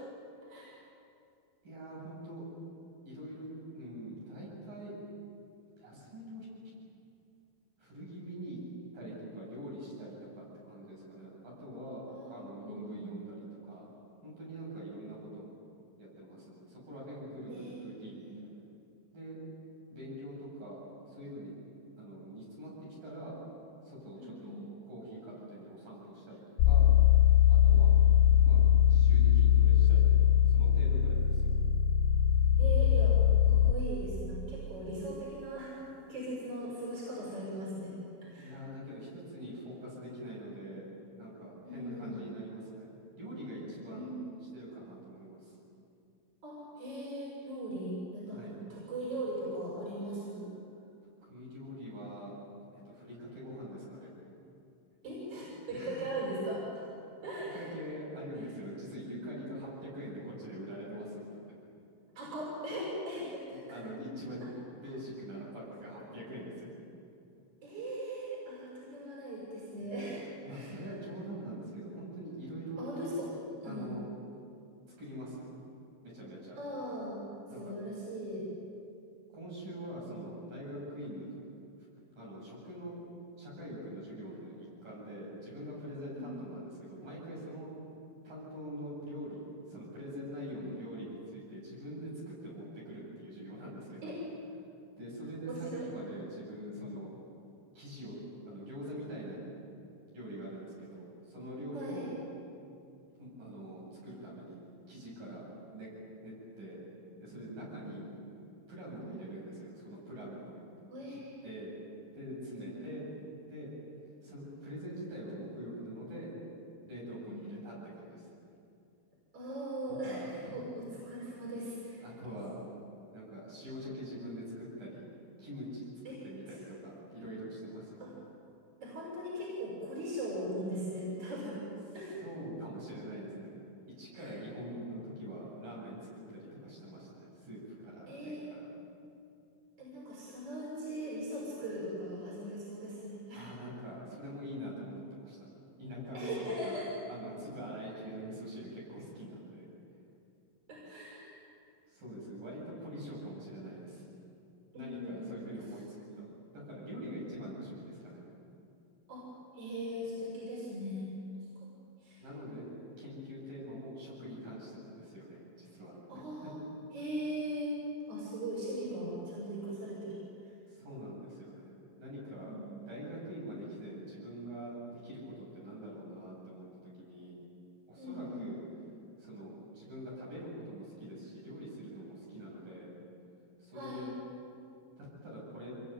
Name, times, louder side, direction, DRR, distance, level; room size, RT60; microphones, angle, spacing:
voice 1, 1.6-2.4 3.1-3.5 3.7-4.9 5.8-6.6 7.8-8.6 8.9-13.9 14.2-15.5 16.0-18.5 19.1-19.4 19.9-21.5 22.0-22.7 23.0-23.4 23.8-24.6 24.9-26.9 27.5-28.0 28.4-30.0 30.5-31.4 38.4-40.9 41.2-44.1 44.5-45.5 48.3-48.6 51.3-52.4 52.7-54.1 55.7-56.1 57.5-61.4 63.7-64.4 64.7-66.7 69.8-69.9 70.4-72.9 73.6-74.1 75.0-75.5 76.0-76.6 77.5-77.7 79.3-81.3 82.2-83.0 83.4-87.7 88.2-94.2 95.0-97.1 97.7-98.2 98.5-99.5 100.0-102.1 103.2-105.5 105.7-105.9 106.2-106.8 107.2-108.1 108.7-110.7 111.1-111.7 112.1-113.0 113.5-113.7 114.2-116.3 116.8-118.3 120.0-120.7 122.0-122.6 123.1-125.1 125.4-125.9 126.2-128.0 132.2-133.6 134.0-138.7 143.3-145.5 145.8-146.8 147.1-149.7 151.9-154.0 154.7-156.2 156.5-158.2 162.2-162.7 163.0-166.5 170.7-171.7 172.0-177.4 177.9-178.6 179.2-182.9 183.6-184.2 185.0-185.8, equal, 50° right, -5 dB, 9.5 m, -44 dB
voice 2, 12.6-13.1 17.5-18.3 24.2-24.6 27.7-27.9 32.6-33.2 33.5-35.7 36.1-37.9 38.2-38.5 41.6-42.2 43.9-44.3 46.4-48.4 48.7-50.5 55.0-56.9 57.2-57.7 62.2-63.8 67.6-70.9 72.8-73.3 73.6-73.9 76.6-77.2 77.6-78.4 86.1-86.6 90.6-90.8 94.0-94.2 95.4-95.9 101.7-102.1 109.0-109.2 110.9-111.4 112.5-113.0 117.2-117.7 119.3-122.0 126.0-126.2 128.0-128.1 128.8-131.6 131.9-132.2 134.1-134.3 138.1-138.5 139.8-143.5 146.1-146.9 150.7-151.3 154.7-155.6 156.1-156.2 159.1-159.2 159.5-161.1 161.6-161.7 162.0-162.2 166.1-166.5 166.9-167.8 168.1-170.1 172.4-172.7 178.0-178.5 183.7-184.0, right 1 dB, 35° right, -5 dB, 7.7 m, -39 dB
sound 1, 26.6-33.7, left 9 dB, 85° left, 2.0 m, -22 dB
26.5 x 22.0 x 9.5 m, 2.5 s
omnidirectional pair, 5.2 m